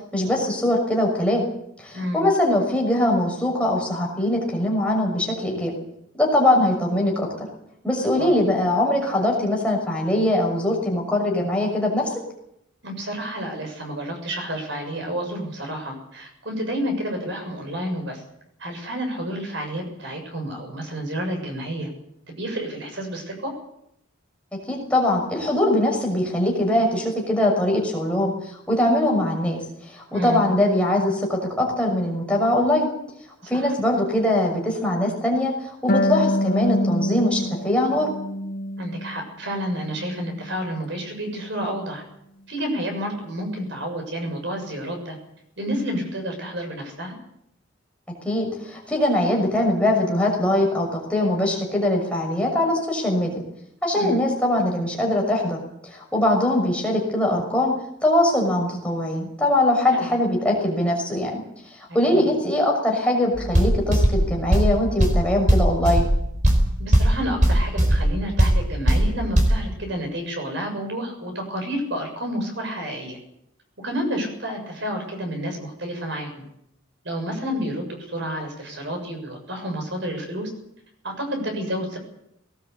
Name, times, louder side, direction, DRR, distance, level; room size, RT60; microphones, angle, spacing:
voice 1, 0.1-1.4 1.8-5.7 6.2-7.5 7.8-12.1 24.5-32.9 33.5-38.1 48.2-53.3 53.8-55.6 55.8-57.7 58.0-66.1, left 1 dB, 5° left, -1 dB, 6.2 m, -22 dB
voice 2, 1.9-2.2 8.2-8.3 12.8-18.2 18.6-21.9 22.3-23.5 30.1-30.4 33.5-33.7 38.8-42.0 42.5-45.2 45.6-47.2 53.9-54.2 59.9-60.1 62.1-62.2 66.8-73.2 73.8-76.4 77.0-80.5 81.0-82.0, equal, 55° right, 3 dB, 7.0 m, -30 dB
Harp, 35.9-39.3 39.6-40.7, left 1 dB, 40° left, 0.9 m, -26 dB
sound 1, 63.3-69.5, right 1 dB, 40° right, 4.8 m, -20 dB
20.5 x 19.0 x 8.3 m, 0.77 s
head